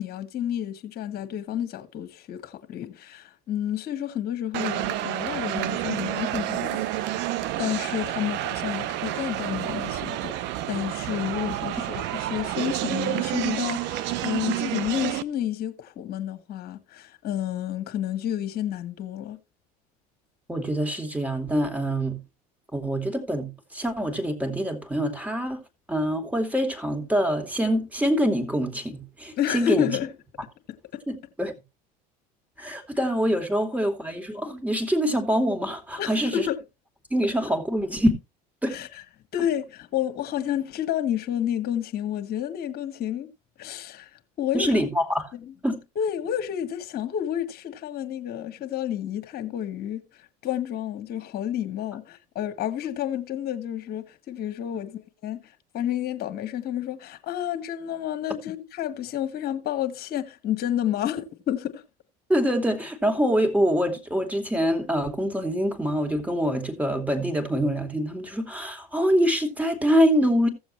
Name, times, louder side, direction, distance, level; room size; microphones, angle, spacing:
voice 1, 0.0-6.8 7.6-10.3 10.7-19.4 29.4-30.1 30.7-30.8 36.0-36.5 38.7-38.9 39.3-43.3 43.6-44.8 45.3-45.5 45.9-50.0 50.4-55.4 55.7-61.8, left 10 dB, 55° left, 1.5 m, -30 dB
sound 1, 4.5-15.2, right 14 dB, 65° right, 0.7 m, -29 dB
voice 2, 20.5-22.2 22.7-25.6 25.9-29.9 31.1-31.5 32.6-36.5 37.1-38.1 38.6-38.8 44.5-45.3 45.6-45.8 62.3-70.5, equal, 5° right, 2.5 m, -25 dB
15.5 x 7.2 x 3.1 m
hypercardioid pair, 85°, 20 cm